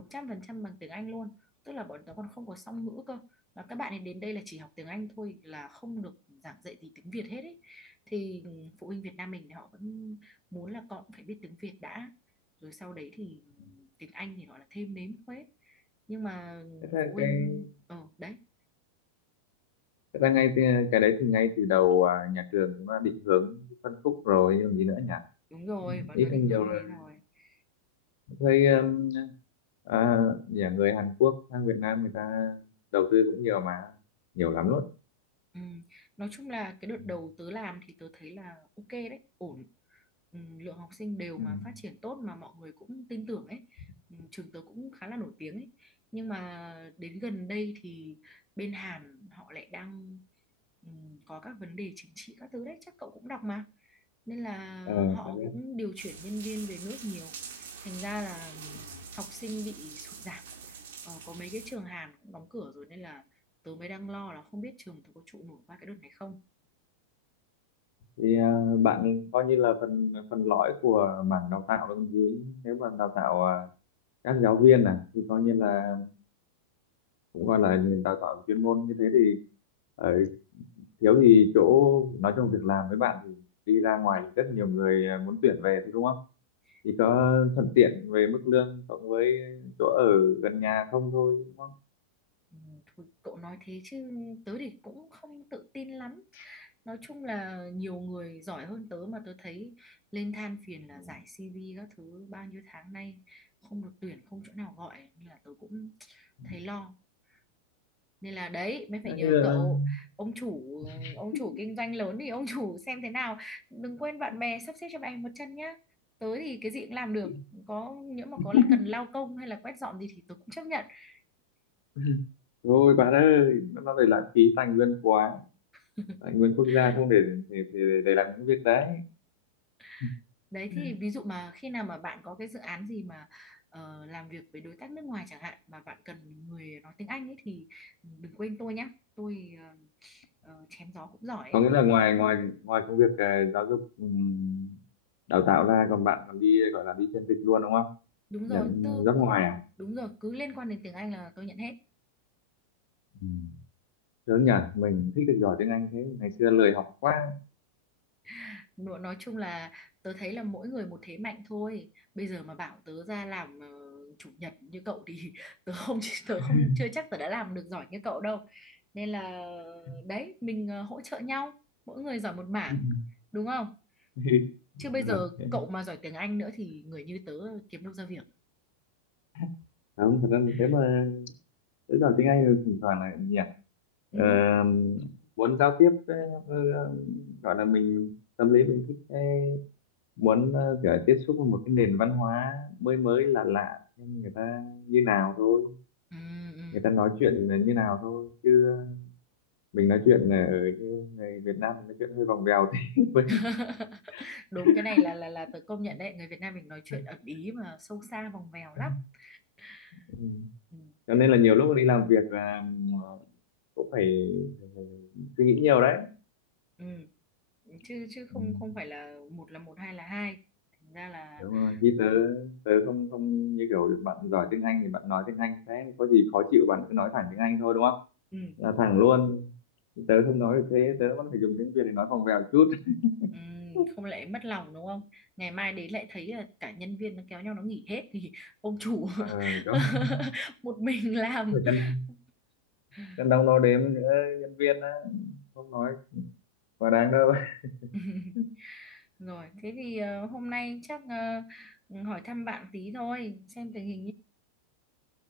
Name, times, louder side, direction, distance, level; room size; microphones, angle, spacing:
voice 1, 0.0-1.3 1.7-3.2 3.6-12.1 12.6-15.8 16.1-18.4 25.5-27.5 35.5-39.7 39.9-40.0 40.3-50.2 50.8-54.0 54.3-58.8 59.1-60.4 61.0-63.2 63.6-66.4 86.7-86.8 92.5-106.9 108.2-115.8 116.2-121.2 125.7-126.3 126.7-127.0 129.8-130.2 130.5-138.9 139.2-141.6 148.3-149.0 149.8-151.8 158.2-171.5 171.9-172.9 173.3-173.7 174.8-178.2 180.5-180.7 184.1-184.4 196.1-196.8 203.3-210.0 210.7-210.9 216.8-217.1 217.7-220.4 220.8-222.2 228.3-228.6 233.3-241.9 242.9-243.2 247.9-254.1, equal, ahead, 1.2 m, -39 dB
voice 2, 16.8-17.7 20.1-25.2 25.9-27.0 28.3-29.3 29.9-32.6 32.9-33.9 34.4-34.8 41.4-41.7 54.9-55.5 68.2-73.7 74.2-76.1 77.3-79.4 80.0-80.3 81.0-83.3 83.7-86.2 86.8-91.7 106.4-106.5 109.1-109.9 111.0-111.4 118.4-118.9 122.0-122.2 122.6-125.4 126.3-129.0 130.0-130.1 130.7-130.9 141.5-144.8 145.3-147.9 148.5-149.6 153.2-153.5 154.3-157.3 166.4-166.8 169.9-170.0 172.7-173.0 174.2-174.5 174.8-175.2 175.4-175.5 179.3-179.5 180.0-181.3 181.9-183.5 184.1-185.1 185.4-188.1 188.4-188.8 189.1-189.6 190.2-195.7 196.7-199.0 199.7-203.4 204.6-204.8 206.9-207.0 208.8-209.0 210.2-210.5 211.1-213.2 213.8-216.1 218.3-218.6 221.4-228.0 228.6-229.5 230.0-233.3 233.7-233.9 239.3-240.0 241.5-242.0 243.2-246.3 246.8-247.6 248.4-248.5, left 9 dB, 50° left, 1.5 m, -25 dB
sound 1, 56.0-61.7, right 5 dB, 60° right, 2.0 m, -45 dB
16.5 x 7.0 x 6.4 m
figure-of-eight pair, 90°, 0 cm